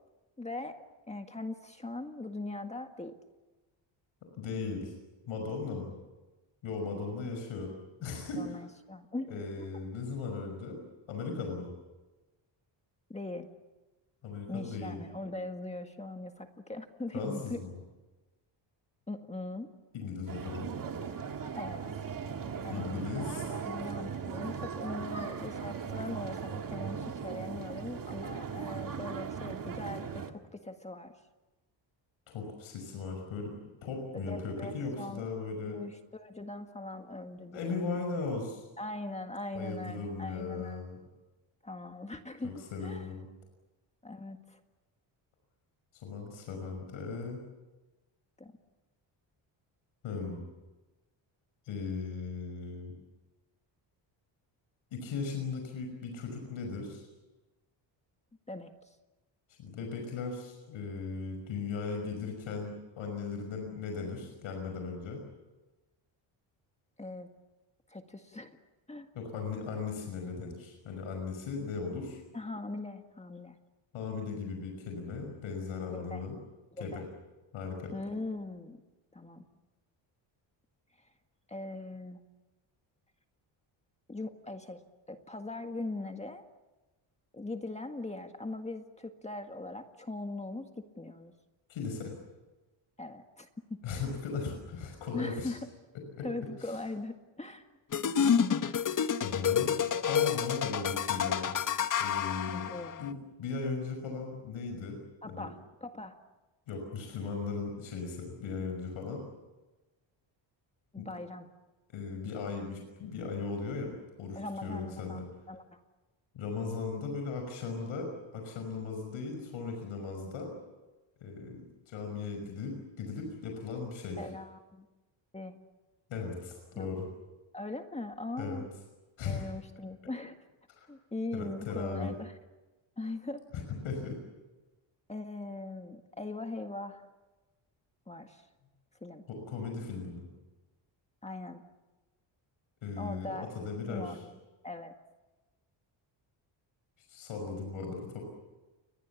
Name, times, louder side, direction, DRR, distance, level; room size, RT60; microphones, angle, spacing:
voice 1, 0.4-3.2 8.0-8.1 8.4-9.7 13.1-13.5 14.5-17.6 19.1-19.7 21.6-21.8 22.6-31.1 34.1-35.3 35.7-37.8 38.8-40.8 41.6-43.1 44.0-44.6 48.4-48.5 58.5-58.7 67.0-67.3 67.9-68.6 68.9-69.1 72.3-73.6 75.9-76.3 76.7-77.0 77.9-78.8 79.1-79.4 81.5-82.2 84.1-86.5 87.3-90.7 91.0-91.3 93.0-94.1 95.1-95.6 96.2-97.7 102.5-103.1 105.2-106.2 110.9-111.5 114.3-115.8 124.2-124.9 125.3-125.6 126.8-126.9 127.5-128.7 129.2-130.4 130.9-132.4 133.0-133.5 135.1-137.0 138.1-138.5 139.0-139.2 141.2-141.6 143.0-143.5 143.9-144.3 144.6-145.0, left 2 dB, 15° left, 6 dB, 1.8 m, -41 dB
voice 2, 4.3-4.9 5.3-5.9 6.6-7.7 8.0-8.6 9.3-10.8 11.1-11.7 14.2-15.0 17.1-17.8 19.9-20.7 22.7-23.5 32.3-33.5 33.8-35.8 37.5-38.7 39.5-41.0 42.4-43.3 45.9-47.4 50.0-50.4 51.6-53.0 54.9-57.1 59.6-65.2 69.1-72.2 73.9-76.4 76.8-77.1 77.5-77.9 91.7-92.1 93.8-95.6 96.2-96.3 96.6-96.8 99.2-99.8 100.1-101.5 102.0-102.7 103.0-105.0 105.2-105.5 106.7-109.2 111.0-111.1 111.9-113.9 114.2-115.2 116.3-120.5 121.2-124.2 126.1-127.1 128.4-128.6 129.2-129.5 130.8-130.9 131.3-132.1 133.5-134.2 139.3-140.3 142.8-144.2 147.0-148.2, left 4 dB, 85° left, 3 dB, 5.8 m, -37 dB
sound 1, 20.3-30.3, right 6 dB, 45° right, 2.3 m, -38 dB
sound 2, 97.9-103.1, left 8 dB, 40° left, 1.3 m, -29 dB
29.5 x 23.0 x 7.2 m, 1.1 s
cardioid pair, 125°, 47 cm